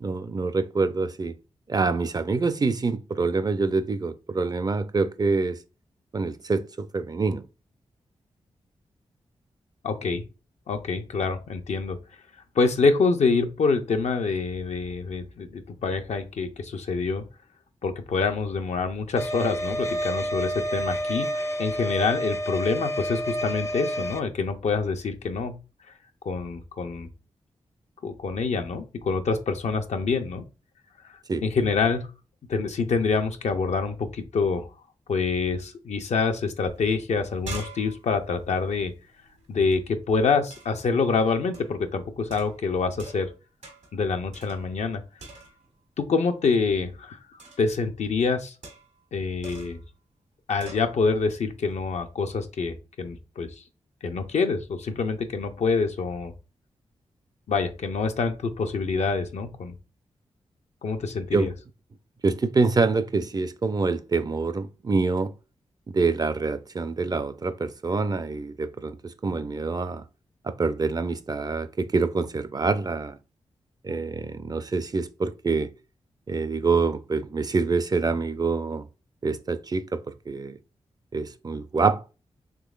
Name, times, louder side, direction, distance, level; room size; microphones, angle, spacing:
voice 1, 0.0-1.4 1.7-5.6 6.1-7.5 31.3-31.4 61.3-61.5 62.2-65.3 65.9-70.0 70.4-73.2 73.8-75.7 76.3-78.9 79.2-80.6 81.1-82.1, right 4 dB, 35° right, 0.4 m, -26 dB
voice 2, 9.8-10.2 10.7-12.0 12.6-17.2 17.8-25.6 26.2-27.1 28.0-30.4 31.4-32.1 32.5-34.7 35.1-38.9 39.5-43.3 43.9-45.0 46.0-47.2 47.6-48.5 49.1-49.8 50.5-53.5 54.0-56.3 57.5-59.7 60.8-61.5, left 4 dB, 70° left, 0.6 m, -26 dB
sound 1, 19.2-24.2, equal, 25° left, 0.4 m, -29 dB
sound 2, 36.7-36.8 37.0-39.8 40.5-40.9 41.5-41.8 42.3-43.3 43.6-44.0 44.3-44.9 45.2-45.8 47.4-47.7 48.6-49.0 49.4-49.8 50.6-50.9, right 2 dB, 85° right, 1.5 m, -44 dB
3.7 x 3.1 x 2.4 m
cardioid pair, 45°, 12 cm